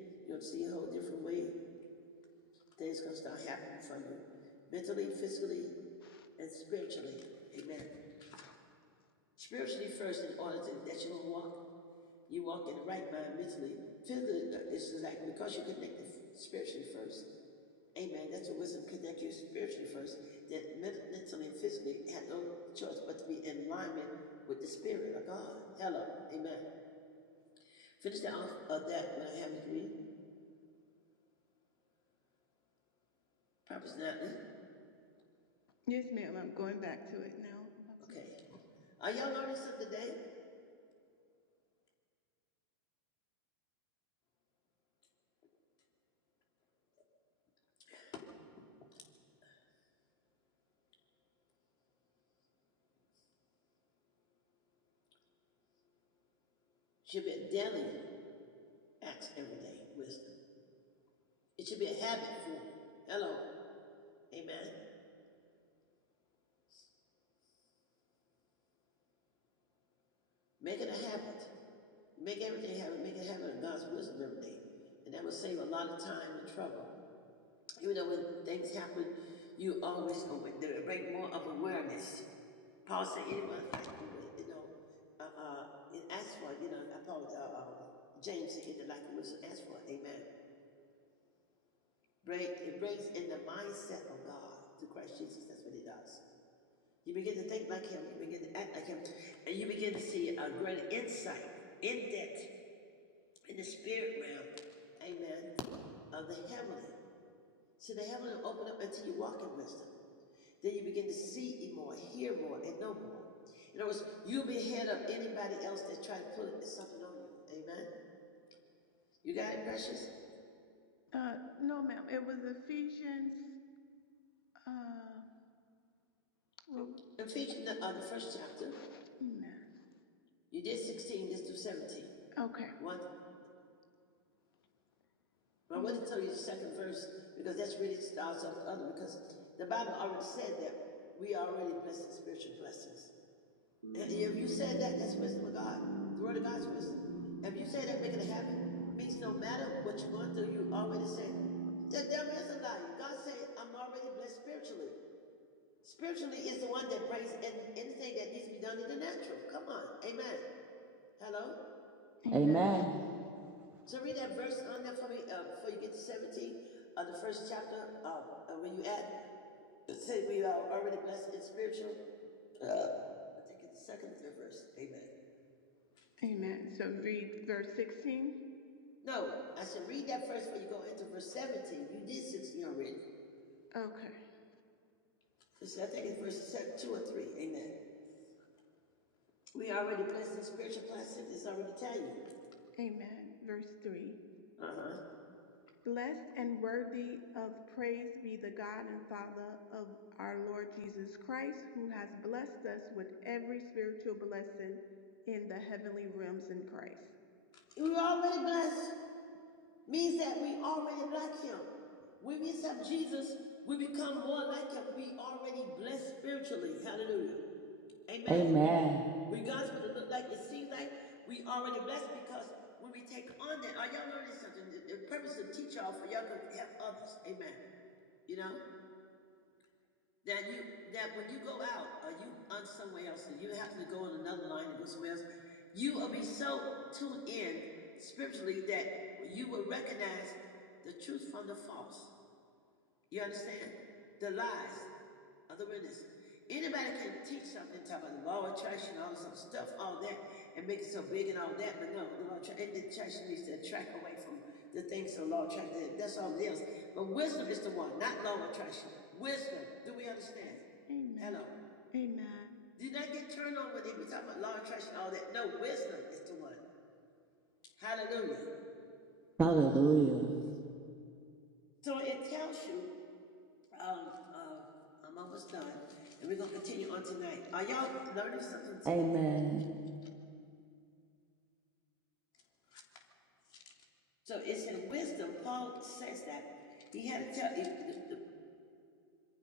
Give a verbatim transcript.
you'll see a whole different way. Things going to start happening for you, mentally, physically, and spiritually. Amen. Spiritually first, in order to, that you don't walk, you walk in the right mind mentally. Physically, it's like because you're connected spiritually first. Amen. That's what wisdom connect you spiritually first. That mentally and physically have no choice but to be in alignment with the Spirit of God. Hello. Amen. Finish that off of that when I have it read. Prophet Natalie? Yes, ma'am. I'm going back to it now. Okay. Are y'all learning something today? Should be a daily act every day, wisdom. It should be a habit for you. Hello. Amen. Make it a habit. Make everything happen. Make it a habit of God's wisdom every day. And that will save a lot of time and trouble. Even though when things happen, you always bring more of awareness. Paul said, anyone, you know, uh, uh, ask for it, you know, I apologize, uh, James said, that like a wisdom, ask for it, amen. Bring, it brings in the mindset of God to Christ Jesus, that's what it does. You begin to think like him, you begin to act like him, and you begin to see a greater insight, in depth, in the spirit realm, amen, of the heavenly. So the heavenly will open up until you walk in wisdom. Then you begin to see more, hear more, and know more. In other words, you'll be ahead of anybody else that try to put something on you. Amen? You got it, Precious? Uh, no, ma'am. It was Ephesians. Uh, well, Ephesians, uh, the first chapter. Amen. You did sixteen, let's do seventeen. Okay. One. I wanted to tell you the second verse because that's really starts off the other, because the Bible already said that we are already blessed with spiritual blessings. And if you said that, that's wisdom of God. The word of God's wisdom. If you say that, make it a habit, means no matter what you're going through, you already say, the devil is a liar. God said, I'm already blessed spiritually. Spiritually is the one that brings in anything that needs to be done in the natural. Come on. Amen. Hello? Amen. So read that verse on there for me uh, before you get to seventeen of uh, the first chapter. Uh, uh, when you add, say we are already blessed in spiritual. Uh, I think it's the second or third verse. Amen. Amen. So read verse sixteen. No, I said read that first before you go into verse seventeen. You did sixteen already. Okay. So I think it's verse two or three. Amen. We are already blessed in spiritual blessings. It's already telling you. Amen. Verse three. Uh-huh. Blessed and worthy of praise be the God and Father of our Lord Jesus Christ, who has blessed us with every spiritual blessing in the heavenly realms in Christ. We're already blessed. Means that we already like him. When we accept Jesus, we become more like him. We already blessed spiritually. Hallelujah. Amen. Amen. Regardless of what it looks like, it seems like we already blessed because when we take on that, are y'all learning something? The, the purpose of teach y'all for y'all to help others. Amen. You know? That you that when you go out or you on somewhere else and you have to go on another line and go somewhere else, you will be so tuned in spiritually that you will recognize the truth from the false. You understand? The lies of the witness. Anybody can teach something, talk about the law of attraction, all this stuff, all that, and make it so big and all that, but no, the law of attraction needs to attract away from the things of the law of attraction. That's all it is. But wisdom is the one, not law of attraction. Wisdom. Do we understand? Amen. Hello. Amen. Do not get turned on when they be talking about law of attraction, all that. No, wisdom is the one. Hallelujah. Hallelujah. So it tells you, um, uh, I'm almost done. And we're going to continue on tonight. Are y'all learning something tonight? Amen. So it's in wisdom. Paul says that. He had to tell, the, the,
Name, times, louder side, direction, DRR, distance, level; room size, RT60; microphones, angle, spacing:
voice 1, 0.3-1.5 2.8-4.2 4.7-5.7 6.4-7.9 8.2-8.4 9.4-11.5 12.3-13.8 14.0-17.2 17.9-22.5 22.7-24.1 24.5-26.6 27.6-29.9 33.7-34.4 38.1-38.6 39.0-40.2 47.9-48.2 49.4-49.6 57.0-58.0 59.0-60.3 61.6-62.7 63.1-63.4 64.3-64.7 66.7-66.9 70.6-71.5 72.2-74.6 75.0-76.9 77.7-82.2 82.8-84.7 85.2-87.8 88.2-90.2 92.2-96.2 97.1-101.5 101.8-102.5 103.4-104.5 105.0-105.5 106.1-106.8 107.8-109.9 110.4-117.9 119.2-120.1 127.2-128.7 130.5-132.1 132.8-133.0 135.7-137.1 137.4-140.7 141.1-143.1 143.9-145.8 146.2-147.0 147.4-148.6 148.9-151.3 151.9-154.9 155.8-160.4 161.2-161.5 163.9-169.0 169.9-172.0 172.5-172.9 173.5-175.1 176.0-176.1 179.0-179.3 179.6-183.0 185.6-187.7 189.5-192.2 194.6-195.0 207.5-208.9 209.9-211.7 212.2-213.3 213.6-217.4 218.1-218.5 219.3-222.5 222.8-227.6 228.3-228.6 230.2-237.6 238.0-238.9 239.2-240.3 240.8-242.1 243.1-243.7 244.2-244.9 245.5-260.6 261.2-261.5 262.8-266.6 267.8-268.5 271.8-272.9 273.7-274.6 275.0-279.1 282.7-282.8 284.3-286.4 286.7-288.2, left 4 dB, 35° left, 2 dB, 3.2 m, -41 dB
voice 2, 35.9-38.2 121.1-123.4 124.5-125.3 126.7-127.0 128.7-129.6 132.3-132.8 135.7-136.0 162.2-162.9 176.2-178.4 183.7-184.3 192.8-194.1 195.8-204.8 205.3-206.9 260.4-260.6 260.9-261.4 261.9-262.5, left 7 dB, 70° left, 8 dB, 1.5 m, -41 dB
sound 1, 143.8-152.8, right 3 dB, 85° right, 3.1 m, -41 dB
voice 3, 162.3-162.9 218.3-219.1 269.4-270.3 278.9-279.7, right 3 dB, 15° right, 1 dB, 1.7 m, -29 dB
26.0 x 23.0 x 5.6 m, 2.4 s
figure-of-eight pair, 95°, 13 cm